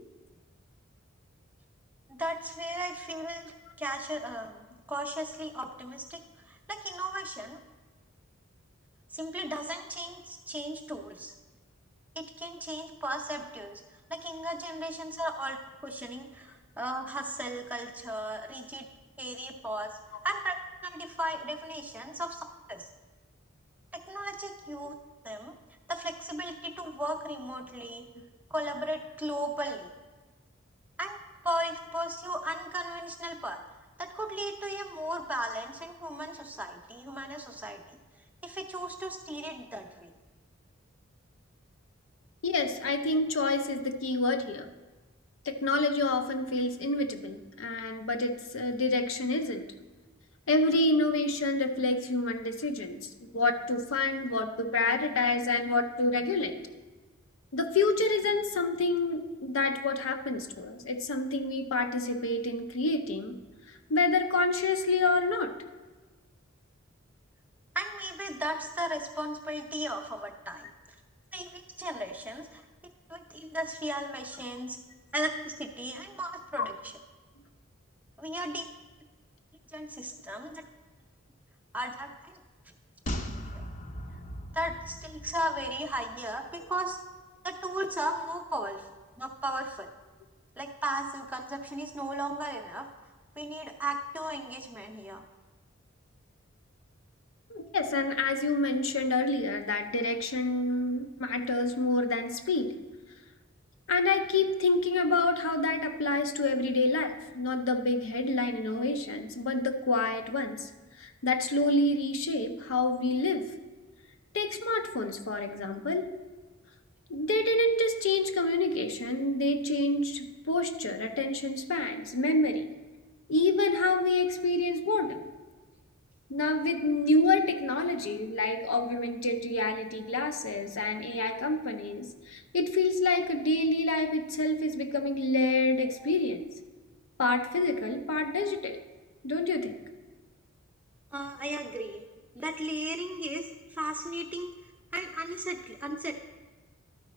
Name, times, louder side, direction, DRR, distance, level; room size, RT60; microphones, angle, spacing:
voice 1, 2.1-6.2 6.5-7.6 9.1-11.3 12.2-13.8 14.1-15.6 15.8-18.9 19.2-20.0 20.2-20.6 20.8-22.9 24.1-24.9 25.2-25.5 25.9-28.1 28.5-29.9 31.0-33.6 34.0-38.0 38.4-40.1 67.7-70.7 71.3-72.6 73.1-74.8 75.1-76.9 78.2-78.7 79.7-80.6 81.7-82.4 83.5-83.6 84.5-87.0 87.4-88.9 89.2-89.9 90.6-92.9 93.4-95.2 136.0-136.1 141.1-142.0 142.3-144.5 144.9-146.1, right 1 dB, 10° right, 4 dB, 0.5 m, -36 dB
voice 2, 42.4-44.7 45.5-49.7 50.5-56.6 57.5-63.3 63.9-65.5 97.5-102.7 103.9-110.7 111.0-113.4 114.3-116.1 117.1-122.7 123.3-125.2 126.3-136.4 137.2-138.8 139.2-139.7, left 2 dB, 85° left, 6 dB, 0.6 m, -28 dB
sound 1, 83.1-86.5 86.8-86.9, equal, 40° left, 0.6 m, -39 dB
12.0 x 4.9 x 4.1 m, 1.3 s
head